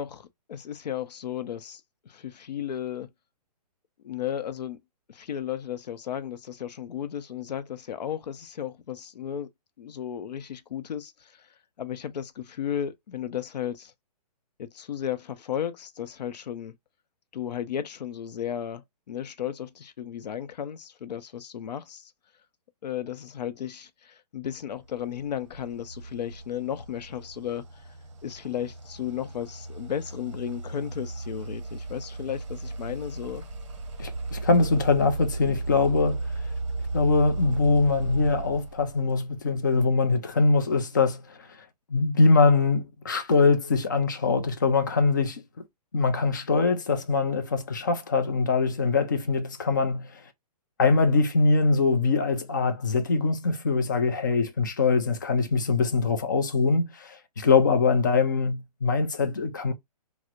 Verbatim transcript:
Auch es ist ja auch so, dass für viele, ne also, viele Leute das ja auch sagen, dass das ja auch schon gut ist und ich sage das ja auch. Es ist ja auch was, ne, so richtig Gutes. Aber ich habe das Gefühl, wenn du das halt jetzt zu sehr verfolgst, dass halt schon du halt jetzt schon so sehr, ne, stolz auf dich irgendwie sein kannst für das, was du machst, äh, dass es halt dich 'n bisschen auch daran hindern kann, dass du vielleicht, ne, noch mehr schaffst oder es vielleicht zu noch was Besserem bringen könntest theoretisch. Weißt du vielleicht, was ich meine, so? Ich ich kann das total nachvollziehen. Ich glaube ich glaube, wo man hier aufpassen muss, beziehungsweise wo man hier trennen muss, ist das, wie man Stolz sich anschaut. Ich glaube, man kann sich man kann Stolz, dass man etwas geschafft hat und dadurch seinen Wert definiert, das kann man einmal definieren, so wie als Art Sättigungsgefühl, wo ich sage: „Hey, ich bin stolz, jetzt kann ich mich so 'n bisschen drauf ausruhen.“ Ich glaube aber, in deinem Mindset kann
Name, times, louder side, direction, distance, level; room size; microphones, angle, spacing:
voice 1, 0.0-1.8 2.1-3.1 4.0-4.8 5.1-9.5 9.8-11.5 11.8-13.9 14.6-16.7 17.3-22.1 22.8-27.6 28.2-33.5, left 9 dB, 85° left, 0.5 m, -34 dB
sound 1, 24.9-39.4, right 3 dB, 45° right, 0.6 m, -35 dB
voice 2, 34.0-36.2 36.9-41.5 41.9-45.4 45.9-50.2 50.8-59.7, left 4 dB, 30° left, 0.4 m, -23 dB
4.2 x 2.0 x 2.4 m
hypercardioid pair, 180°, 20 cm